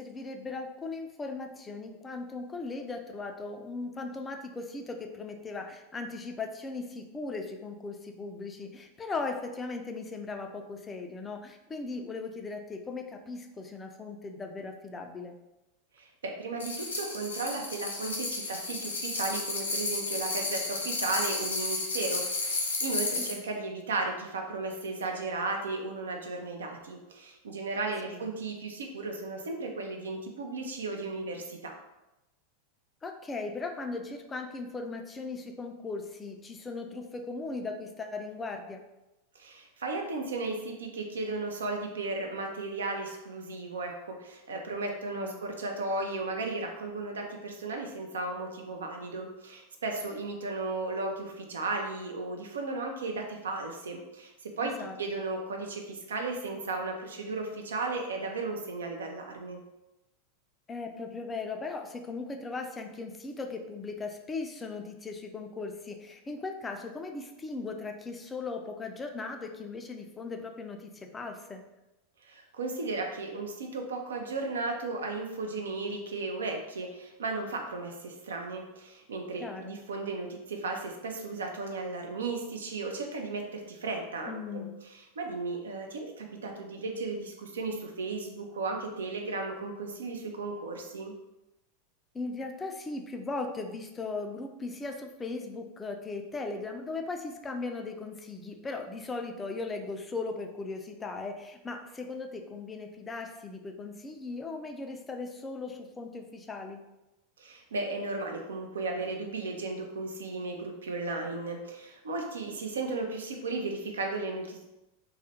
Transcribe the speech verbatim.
Servirebbero alcune informazioni, in quanto un collega ha trovato un fantomatico sito che prometteva anticipazioni sicure sui concorsi pubblici, però effettivamente mi sembrava poco serio, no? Quindi volevo chiedere a te come capisco se una fonte è davvero affidabile? Beh, prima di tutto controlla se la fonte cita siti ufficiali come per esempio la Gazzetta Ufficiale o il Ministero. Inoltre cerca di evitare chi fa promesse esagerate o non aggiorna i dati. In generale le Sì. fonti più sicure sono sempre quelle di enti pubblici o di università. Ok, però quando cerco anche informazioni sui concorsi, ci sono truffe comuni da cui stare in guardia? Fai attenzione ai siti che chiedono soldi per materiale esclusivo, ecco, eh, promettono scorciatoie o magari raccolgono dati personali senza un motivo valido. Spesso imitano loghi ufficiali o diffondono anche date false. Se poi ti Esatto. chiedono codice fiscale senza una procedura ufficiale è davvero un segnale d'allarme. È proprio vero, però se comunque trovassi anche un sito che pubblica spesso notizie sui concorsi, in quel caso come distingo tra chi è solo poco aggiornato e chi invece diffonde proprio notizie false? Considera che un sito poco aggiornato ha info generiche o vecchie, ma non fa promesse strane, mentre chi Chiaro? diffonde notizie false spesso usa toni allarmistici o cerca di metterti fretta anche. Mm. Ma dimmi, eh, ti è mai capitato di leggere discussioni su Facebook o anche Telegram con consigli sui concorsi? In realtà sì, più volte ho visto gruppi sia su Facebook che Telegram dove poi si scambiano dei consigli, però di solito io leggo solo per curiosità, eh. Ma secondo te conviene fidarsi di quei consigli o meglio restare solo su fonti ufficiali? Beh, è normale comunque avere dubbi leggendo consigli nei gruppi online. Molti si sentono più sicuri verificando le notizie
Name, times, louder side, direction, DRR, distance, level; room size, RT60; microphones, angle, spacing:
voice 1, 0.0-15.4 23.1-23.4 28.1-28.3 33.0-38.8 45.1-45.4 54.6-55.0 60.7-71.6 79.4-79.8 84.3-84.7 92.1-106.8, left 3 dB, 20° left, 4 dB, 0.3 m, -38 dB
voice 2, 16.0-31.7 39.4-59.6 72.2-91.1 107.4-114.6, right 3 dB, 80° right, 2 dB, 0.4 m, -35 dB
sound 1, 16.6-23.4, left 3 dB, 90° left, 0.5 m, -32 dB
2.3 x 2.1 x 2.8 m, 0.96 s
hypercardioid pair, 95°, 0 cm